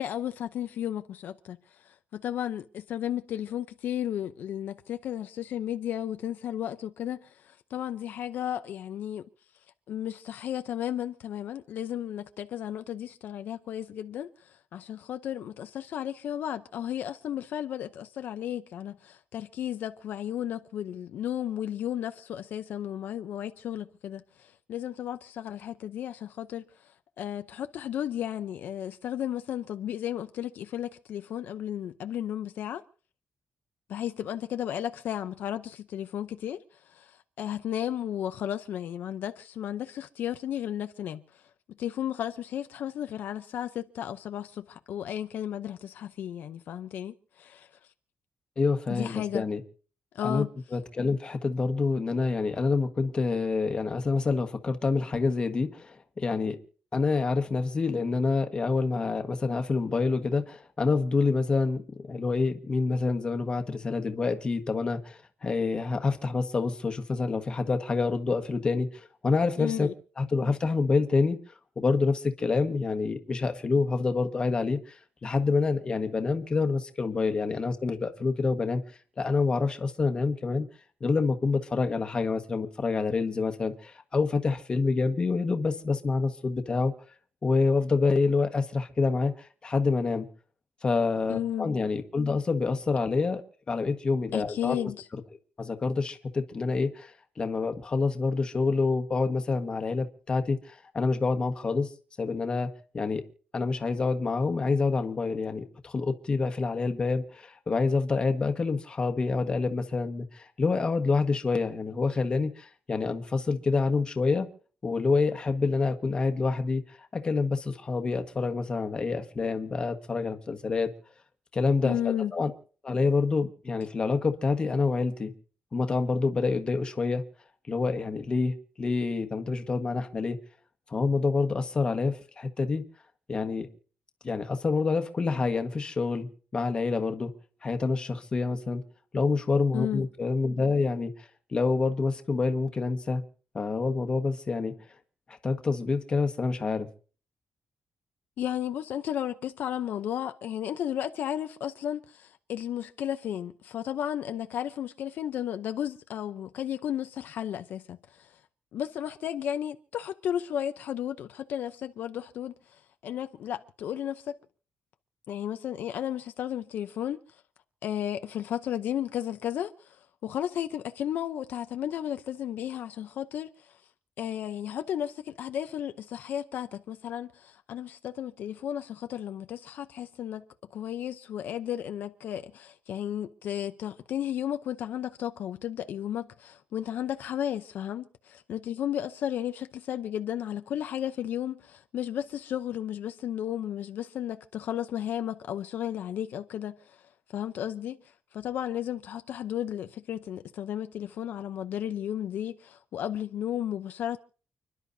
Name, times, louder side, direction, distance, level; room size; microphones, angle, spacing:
voice 1, 0.0-9.2 9.9-32.8 33.9-41.4 41.8-47.7 48.9-49.5 50.1-50.5 69.6-69.9 91.3-91.7 94.3-95.1 121.8-122.3 139.7-140.1 148.4-158.4 158.7-164.3 165.3-167.4 167.8-173.8 174.2-180.4 180.7-197.1 197.3-204.2, left 10 dB, 75° left, 0.6 m, -34 dB
voice 2, 48.6-49.6 50.2-50.4 50.7-56.6 56.9-69.9 70.2-71.4 71.8-78.8 79.2-80.7 81.0-86.9 87.4-90.3 90.8-94.9 95.6-101.9 102.2-103.2 103.5-114.5 114.8-120.9 121.5-122.5 122.8-125.3 125.7-127.2 127.7-130.4 130.9-132.8 133.3-133.7 134.2-137.3 137.6-138.8 139.1-141.1 141.5-143.2 143.5-144.7 145.3-146.9, left 4 dB, 30° left, 1.4 m, -27 dB
30.0 x 11.0 x 2.7 m
wide cardioid pair, 145°, 3 cm